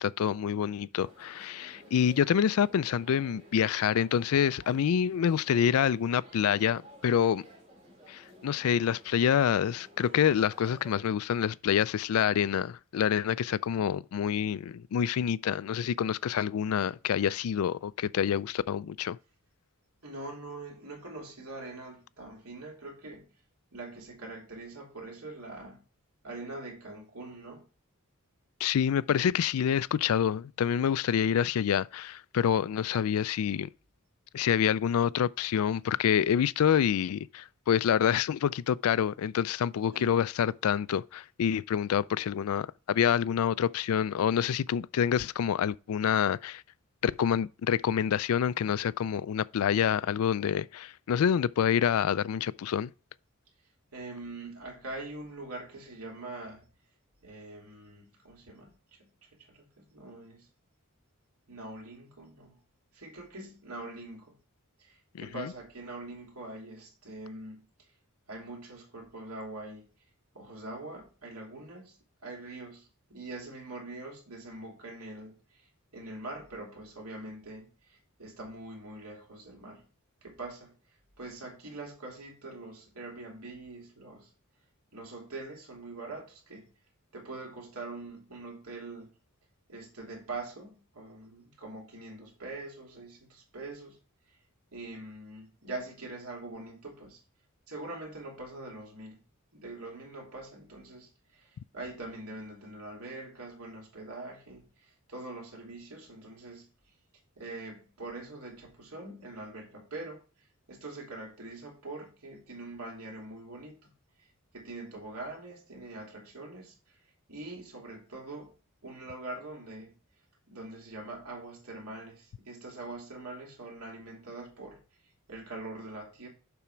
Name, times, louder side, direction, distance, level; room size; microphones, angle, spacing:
voice 1, 0.0-7.4 8.1-19.2 28.6-33.7 34.3-46.6 47.0-52.9 65.1-65.5, left 8 dB, 75° left, 0.3 m, -27 dB
sound 1, 1.0-11.0, equal, 35° right, 3.3 m, -55 dB
voice 2, 20.0-23.3 23.7-25.8 26.2-27.7 39.9-40.2 53.9-56.7 57.2-58.7 59.4-60.5 61.5-62.6 62.9-64.4 64.8-67.7 68.3-69.9 70.3-72.0 72.2-75.7 75.9-79.8 80.2-80.8 81.2-84.3 84.9-86.7 87.1-89.1 89.7-94.0 94.7-97.2 97.7-99.2 99.5-106.7 107.4-110.2 110.7-113.9 114.5-116.7 117.3-118.5 118.8-119.9 120.5-124.8 125.3-126.3, right 2 dB, 85° right, 3.1 m, -43 dB
7.1 x 6.0 x 4.4 m
head